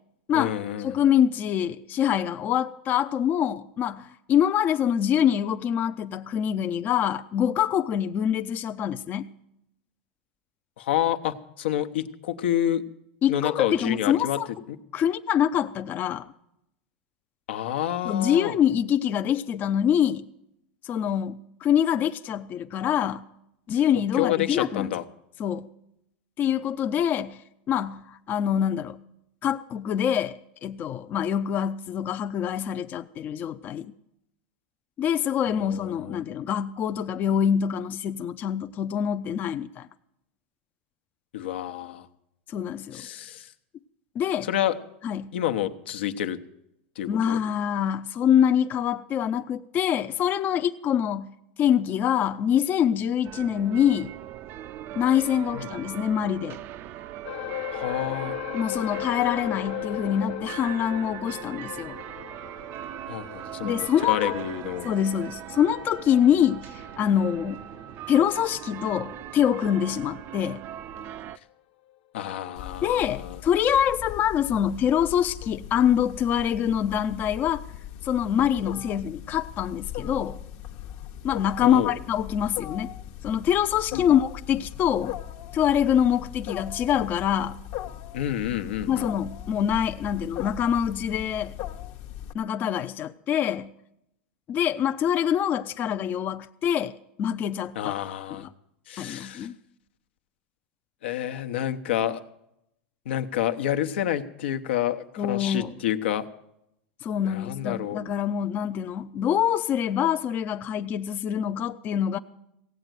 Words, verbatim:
まあ、うんうん。植民地支配が終わった後も、まあ、今までその自由に動き回ってた国々がごカ国に分裂しちゃったんですね。はあ、あ、その一国一の中を国っていうか、もう自由に歩き回ってん？そもそも国がなかったからそう、自由ああ。に行き来ができてたのに、その、国ができちゃってるから、自由に移動ができ国境ができちゃなくなっちゃう。ったんだ。そう。っていうことで、まあ、あの、なんだろう、各国で、えっと、まあ、抑圧とか迫害されちゃってる状態。で、すごいもうその、なんていうの、学校とか病院とかの施設もちゃんと整ってないみたいな。うわ。そうなんすよ。でそれははい。今も続いてるっていうこと？まあ、そんなに変わってはなくて、それのいっこの転機がにせんじゅういちねんに内戦が起きたんですね、マリで。はあ。もうその耐えられないっていう風になって反乱を起こしたんですよ。はあはあ、そで、のそのとトゥアレグのそうですそうです。その時に、あの、テロ組織と手を組んでしまってで、ああ。とりあえずまずそのテロ組織アンドトゥアレグの団体は、そのマリの政府に勝ったんですけど、ま、仲間割れが起きますよね。そのテロ組織の目的とトゥアレグの目的が違うからうんうんうん。ま、その、もうないなんていうの、仲間内で仲違いしちゃって、で、ま、トゥアレグの方が力が弱くて負けちゃったのがああ。ありますね。ええ、なんかなんかやるせないっていうか、悲しいっそう。ていうか、そうなんでなんすよ。だだろう。からもう、なんていうの、どうすればそれが解決するのかっていうのが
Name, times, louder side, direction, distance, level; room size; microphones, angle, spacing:
voice 1, 0.3-1.0 10.8-12.8 13.3-14.4 17.5-18.5 24.1-25.0 35.5-36.2 41.3-42.1 42.9-43.5 44.5-44.7 45.3-46.4 47.0-47.4 55.5-55.9 57.7-58.3 63.1-64.9 72.1-73.4 81.6-81.9 83.9-84.0 88.1-89.1 97.7-98.5 98.9-99.5 101.0-102.2 103.0-106.3 107.2-108.0, left 11 dB, 80° left, 0.9 m, -29 dB
voice 2, 0.8-9.3 13.2-14.5 14.9-16.3 18.0-20.2 20.8-23.2 23.7-24.9 25.4-25.7 26.4-27.4 27.7-29.0 29.4-33.9 35.0-39.9 42.5-43.1 44.2-44.5 45.0-45.3 47.1-51.3 51.6-54.1 55.0-56.6 58.5-62.0 63.6-64.4 64.8-67.6 68.1-70.6 72.8-77.6 78.0-80.4 81.2-82.9 83.2-85.2 85.5-87.6 88.9-91.5 92.3-93.7 94.5-97.9 98.4-98.5 99.0-99.5 105.2-105.7 107.0-112.2, left 9 dB, 30° left, 0.5 m, -25 dB
sound 1, 53.2-71.4, right 12 dB, 40° right, 0.5 m, -40 dB
sound 2, 57.2-69.9 70.3-70.5 71.0-71.1, left 13 dB, 65° left, 1.3 m, -38 dB
Wild animals, 72.6-92.3, left 12 dB, 50° left, 0.9 m, -39 dB
16.5 x 8.0 x 9.1 m
supercardioid pair, 130°, 6 cm